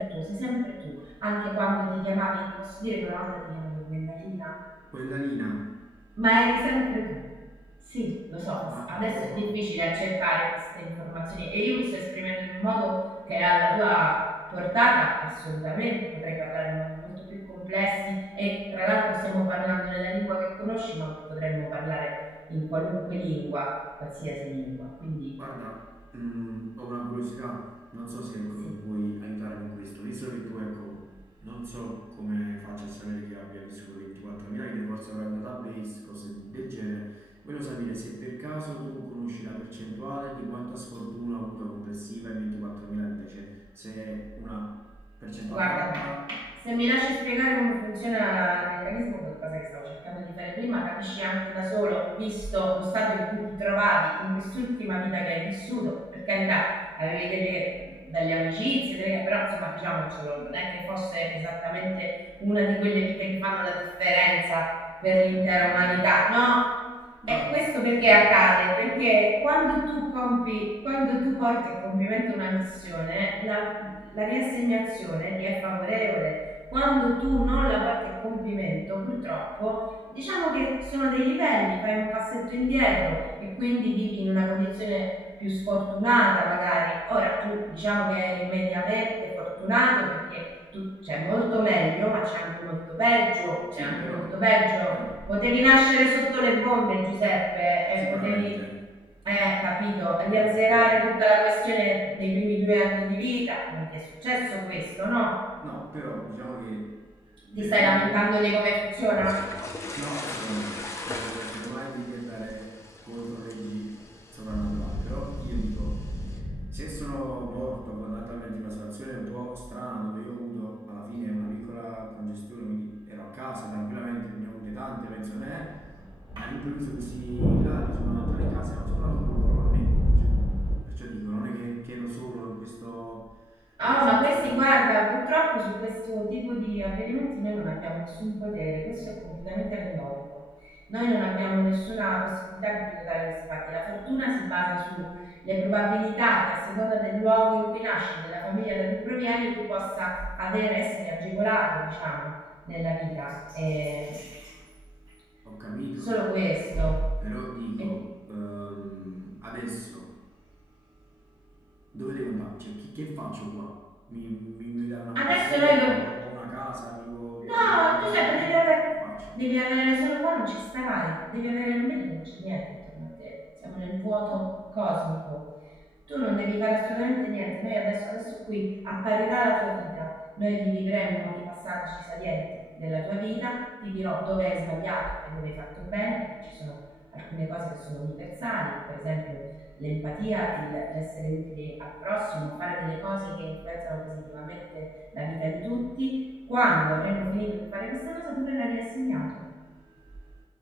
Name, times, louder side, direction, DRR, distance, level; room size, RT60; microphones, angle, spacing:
voice 1, 0.0-4.6 6.2-7.2 7.9-13.0 13.3-22.2 22.5-25.3 28.6-28.7 45.5-46.4 46.6-56.0 56.3-66.7 67.3-76.4 76.7-85.1 85.4-95.0 95.3-98.6 99.2-105.4 107.5-109.4 126.4-126.5 133.8-140.4 140.9-145.1 145.4-152.4 152.7-154.5 156.1-157.1 157.8-157.9 165.1-166.0 167.4-168.8 169.4-173.3 173.6-174.5 174.7-175.4 176.1-182.5 182.8-186.8 187.1-189.4 189.8-196.2 196.5-199.4, right 1 dB, 60° right, -9 dB, 0.8 m, -27 dB
voice 2, 4.8-5.7 8.7-9.5 25.4-25.8 26.1-31.1 31.4-44.8 45.2-46.2 65.3-66.0 67.2-67.5 68.0-68.2 93.7-94.3 94.9-95.2 98.0-98.7 100.3-100.9 105.6-106.9 107.4-108.1 110.0-112.8 113.0-114.0 114.3-125.8 126.4-130.3 130.9-134.6 155.4-156.1 157.2-158.0 158.3-160.1 161.9-163.8 164.1-168.6 169.0-169.4, right 1 dB, 25° right, -4 dB, 0.7 m, -36 dB
sound 1, 107.6-116.4, left 2 dB, 30° left, 0.4 m, -40 dB
sound 2, 114.5-118.4 125.3-130.7, equal, 55° left, 1.4 m, -27 dB
4.3 x 2.3 x 2.4 m, 1.3 s
cardioid pair, 85°, 9 cm